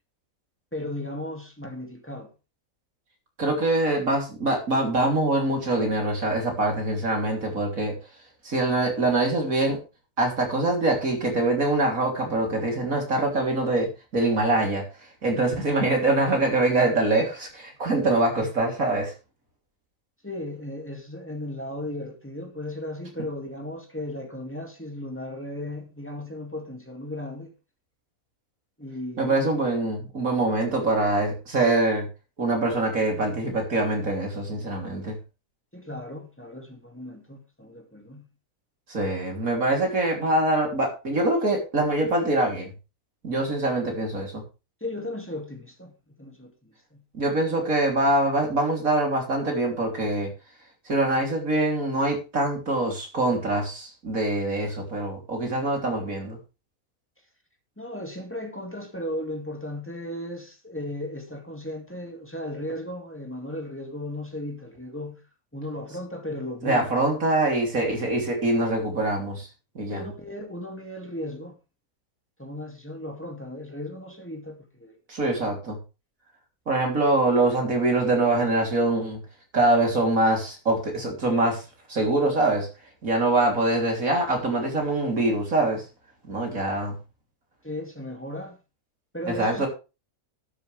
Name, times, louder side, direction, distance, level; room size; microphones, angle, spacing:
voice 1, 0.7-2.3 15.3-15.6 20.2-27.5 28.8-29.7 35.7-38.3 44.8-47.0 57.8-65.2 65.5-67.0 69.9-71.6 72.4-75.0 87.6-88.6 89.1-89.7, left 1 dB, 10° left, 2.2 m, -36 dB
voice 2, 3.4-8.0 8.4-9.8 10.2-14.8 15.2-19.1 29.2-32.1 32.4-35.2 38.9-42.7 43.2-44.4 47.1-50.3 50.9-56.4 66.6-69.5 69.8-70.1 75.1-75.8 76.7-79.2 79.5-81.6 81.9-82.7 83.0-85.8 86.3-87.0 89.3-89.7, right 2 dB, 65° right, 3.8 m, -24 dB
12.5 x 10.5 x 3.4 m
omnidirectional pair, 1.6 m